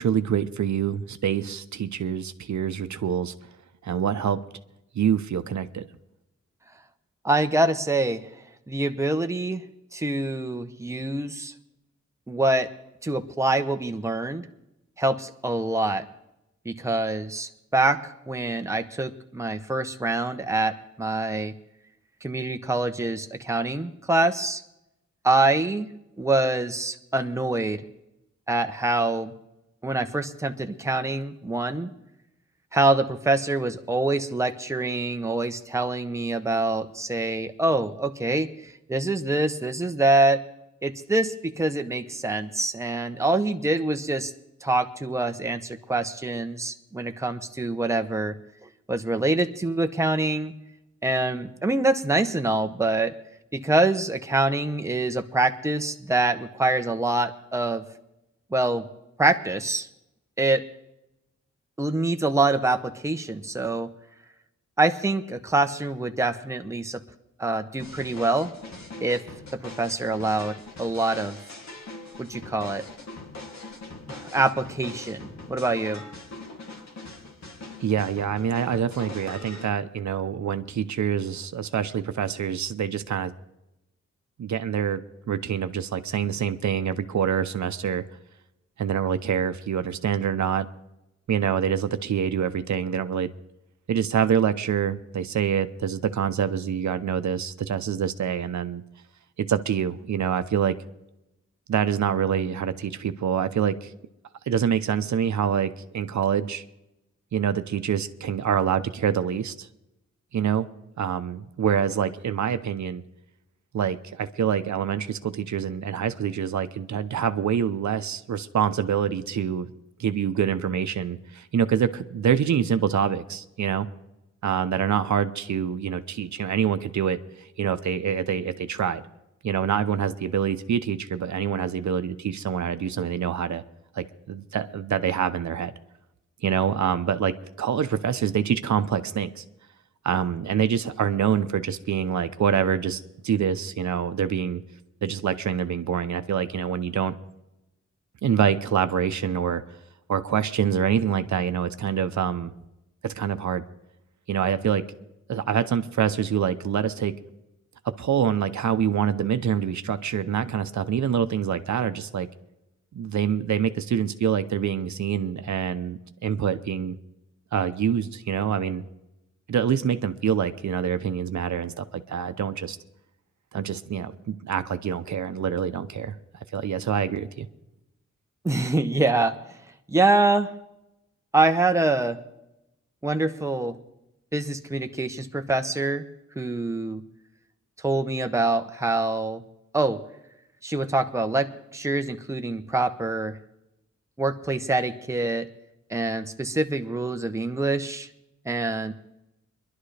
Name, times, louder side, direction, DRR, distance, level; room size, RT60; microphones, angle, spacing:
voice 1, 0.0-3.3 3.8-4.4 5.0-5.9 77.8-83.3 84.4-85.0 85.3-88.0 88.8-90.7 91.3-93.3 93.9-98.8 99.4-100.8 101.7-103.9 104.5-106.6 107.3-109.7 110.3-110.7 111.0-113.0 113.7-119.7 120.0-123.9 124.4-129.0 129.4-133.6 133.9-135.7 136.4-139.4 140.0-144.6 145.0-147.1 148.2-149.6 150.1-152.5 153.0-153.6 154.3-154.8 155.3-157.1 158.0-162.3 162.9-167.0 167.5-168.8 169.5-172.8 173.5-176.1 176.5-177.5, right 8 dB, 75° right, 11 dB, 0.7 m, -26 dB
voice 2, 7.2-8.3 8.7-9.6 9.9-11.5 12.3-12.7 13.0-14.4 15.0-16.0 16.6-21.5 22.2-24.6 25.2-25.9 26.2-27.8 28.5-29.3 29.8-31.9 32.7-40.4 40.8-44.3 44.6-48.3 48.6-50.5 51.0-53.1 53.5-57.8 58.5-58.9 59.2-59.9 60.4-60.6 61.8-63.9 64.8-67.0 67.4-68.5 69.0-69.2 69.6-70.5 70.8-71.4 72.2-72.8 74.1-76.0 178.4-179.4 179.9-180.5 181.3-182.2 183.0-183.8 184.3-186.0 186.4-187.0 187.8-189.4 189.7-190.0 190.6-193.4 194.2-195.5 195.9-198.1 198.5-198.9, right 2 dB, 10° right, 7 dB, 0.7 m, -25 dB
sound 1, 67.8-79.6, left 2 dB, 70° left, 2.5 m, -42 dB
23.5 x 11.5 x 3.3 m, 0.90 s
wide cardioid pair, 125°, 29 cm